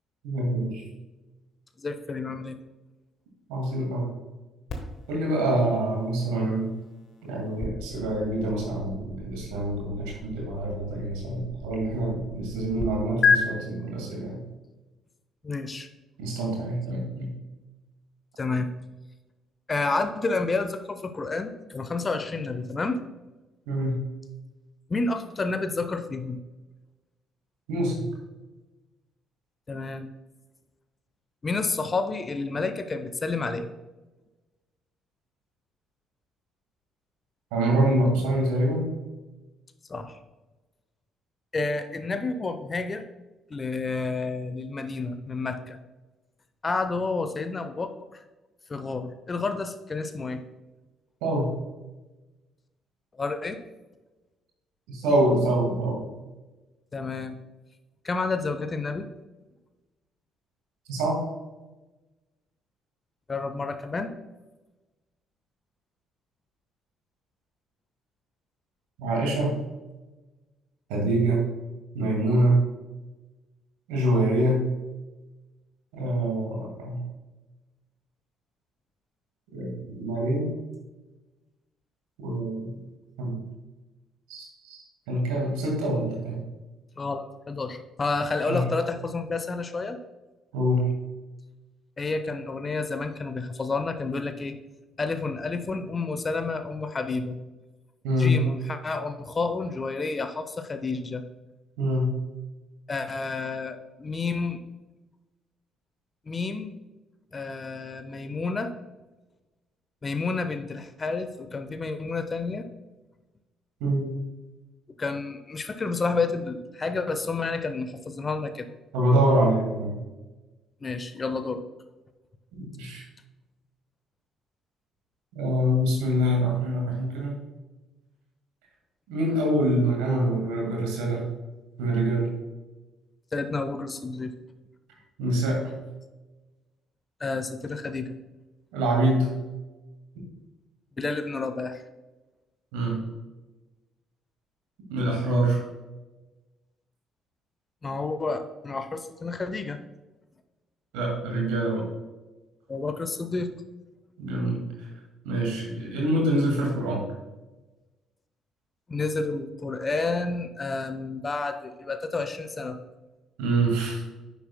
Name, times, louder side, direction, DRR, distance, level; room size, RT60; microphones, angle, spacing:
voice 1, 0.2-0.8 3.5-4.1 5.1-6.7 7.2-14.4 16.2-17.3 23.7-24.0 27.7-28.0 37.5-38.9 51.2-51.5 54.9-56.0 60.9-61.2 69.0-69.5 70.9-71.4 71.9-72.6 73.9-74.6 75.9-77.0 79.5-80.5 82.2-82.8 83.2-83.4 84.3-86.4 88.5-88.6 90.5-90.8 98.0-98.4 101.8-102.1 113.8-114.1 118.9-120.0 122.5-123.0 125.3-127.4 129.1-131.2 131.8-132.3 135.2-135.6 138.7-139.3 142.7-143.0 144.9-145.6 150.9-151.8 154.2-154.6 155.2-157.0 163.4-164.0, right 1 dB, 65° right, 0 dB, 2.0 m, -25 dB
voice 2, 1.8-2.5 15.4-15.9 18.4-18.7 19.7-23.0 24.9-26.4 29.7-30.1 31.4-33.7 39.9-40.2 41.5-43.1 43.5-45.8 46.6-48.2 48.7-50.4 53.2-53.6 56.9-57.4 58.0-59.1 63.3-64.1 87.0-90.0 92.0-94.6 95.0-97.4 98.2-101.2 102.9-104.6 106.3-106.7 107.3-108.7 110.0-112.7 115.0-118.7 120.8-121.6 133.3-134.3 137.2-138.1 141.0-141.8 147.8-149.8 152.7-153.5 158.9-162.8, left 3 dB, 30° left, 9 dB, 0.6 m, -30 dB
headset pair, 4.7-12.9 13.2-13.4, left 5 dB, 50° left, 1.2 m, -32 dB
10.0 x 6.9 x 2.2 m, 1.1 s
figure-of-eight pair, 45°, 0 cm